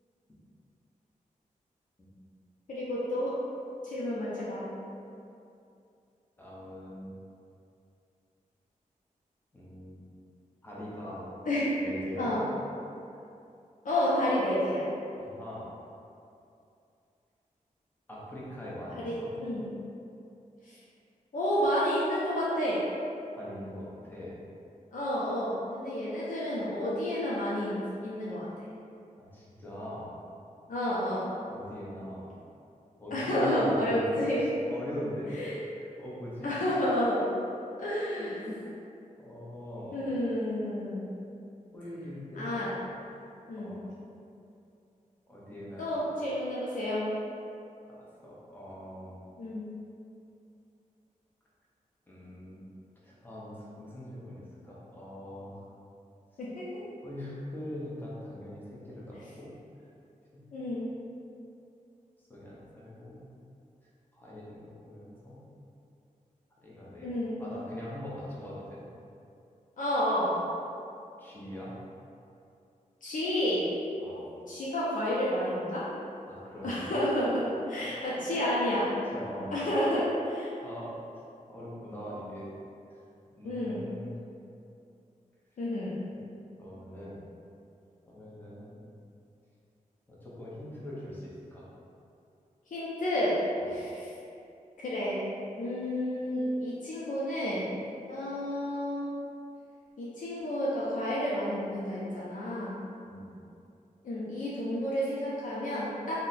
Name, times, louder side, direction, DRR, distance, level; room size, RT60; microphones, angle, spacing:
voice 1, 2.7-3.3 3.8-4.7 11.4-11.7 12.2-12.4 13.8-14.9 19.0-19.6 20.6-20.8 21.3-22.8 24.9-28.5 30.7-31.3 33.1-34.5 35.4-35.6 36.4-37.2 37.8-38.4 39.9-41.1 42.3-42.7 43.5-43.8 45.8-47.1 49.4-49.7 56.4-56.7 60.5-60.9 67.0-67.4 69.8-70.4 73.0-73.7 74.5-75.9 76.6-78.9 79.5-80.5 83.4-83.8 85.6-86.0 92.7-93.4 93.7-94.0 94.8-95.2 95.6-97.8 98.1-99.1 100.0-102.8 104.0-106.2, left 1 dB, 70° left, -8 dB, 0.5 m, -30 dB
voice 2, 6.4-7.2 9.5-10.0 10.6-11.3 11.8-12.4 15.1-15.7 18.1-19.3 23.4-24.3 29.2-30.2 31.5-32.3 33.0-35.3 35.7-36.6 38.2-38.8 39.2-40.1 41.7-42.9 43.6-43.9 45.3-45.9 47.9-49.2 52.1-52.6 53.0-55.7 57.0-59.5 60.3-60.4 62.3-63.2 64.1-65.4 66.6-67.1 67.4-68.8 71.2-71.8 74.0-74.3 76.3-76.9 77.8-78.0 78.5-78.6 79.1-79.6 80.6-80.9 81.5-82.6 83.4-84.1 86.6-87.2 88.1-88.9 90.1-91.7 93.6-93.8 103.0-103.3, left 1 dB, 15° left, -7 dB, 0.7 m, -42 dB
2.7 x 2.1 x 3.9 m, 2.6 s
wide cardioid pair, 130°, 14 cm